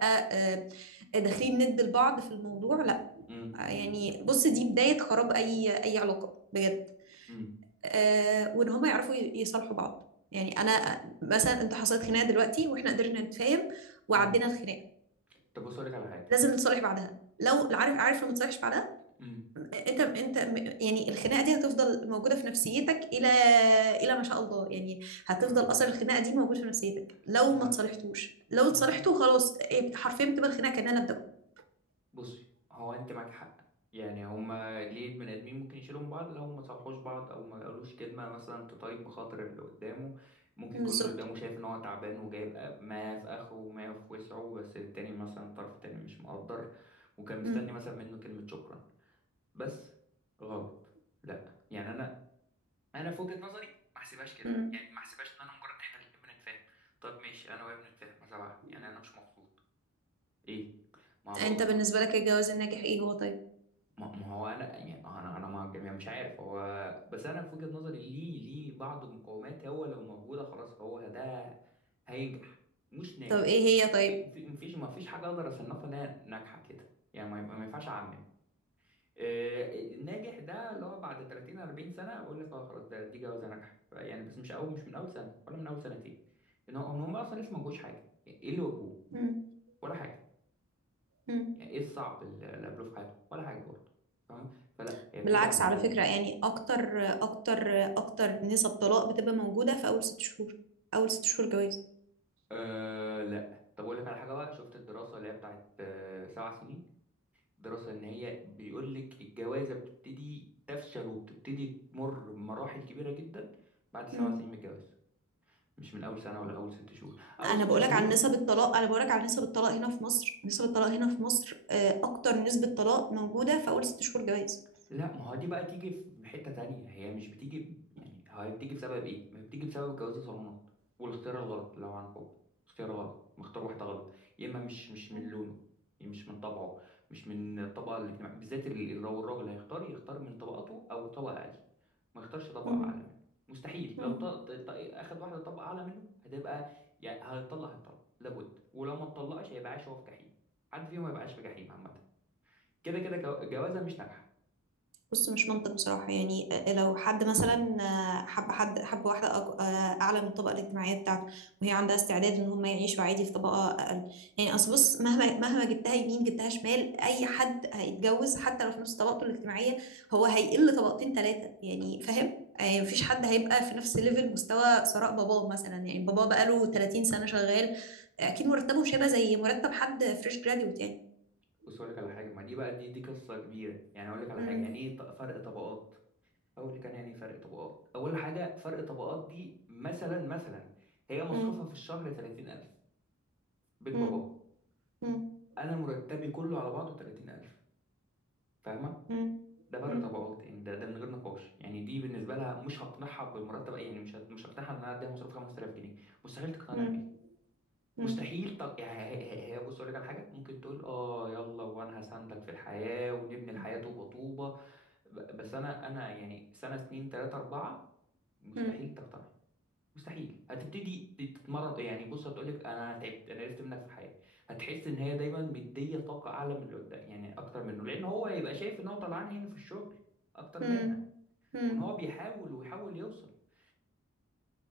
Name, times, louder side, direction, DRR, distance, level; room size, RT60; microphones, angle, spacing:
voice 1, 0.0-3.3 3.5-6.8 7.2-7.3 7.8-9.9 10.3-14.7 16.3-17.1 17.4-18.9 19.6-26.9 27.3-31.2 40.7-41.1 47.4-47.7 54.4-54.7 61.4-63.3 73.3-74.1 89.1-89.4 91.3-91.5 95.2-100.5 100.9-101.8 114.1-114.4 117.4-124.6 142.6-142.9 144.0-144.2 155.1-172.3 172.5-181.0 184.4-184.7 191.3-191.5 193.9-194.1 195.0-195.2 199.1-199.3 199.9-200.0 206.7-207.0 208.0-208.2 218.5-218.8 230.6-231.0 231.5-231.8, right 4 dB, 65° right, 9 dB, 0.7 m, -29 dB
voice 2, 15.5-16.2 19.2-19.4 25.4-25.7 27.5-27.7 28.7-28.8 32.1-32.4 32.7-33.5 33.9-48.8 49.5-49.9 50.4-50.7 51.2-51.4 51.7-52.1 52.9-54.4 54.7-59.2 60.5-60.6 61.0-61.8 64.0-71.5 72.1-72.5 72.9-73.5 74.1-76.6 77.1-78.2 79.2-86.1 86.7-88.0 88.4-88.9 89.8-90.1 91.6-93.7 94.3-94.5 94.8-96.0 102.5-103.5 103.8-106.8 107.6-109.8 110.0-110.4 110.7-113.5 113.9-114.8 115.5-118.1 124.9-127.8 128.1-130.5 131.0-132.2 132.8-133.1 133.4-135.5 136.0-141.5 142.1-143.0 143.5-146.0 146.3-147.9 148.2-148.4 148.7-150.2 150.7-151.9 152.5-154.2 181.7-185.8 186.6-190.7 191.1-192.7 193.8-194.2 195.6-197.5 198.6-198.9 199.7-207.0 208.0-217.8 218.4-219.2 219.9-229.8 230.3-231.0 231.7-233.2, equal, 5° right, -1 dB, 1.2 m, -42 dB
5.4 x 3.8 x 4.9 m, 0.66 s
head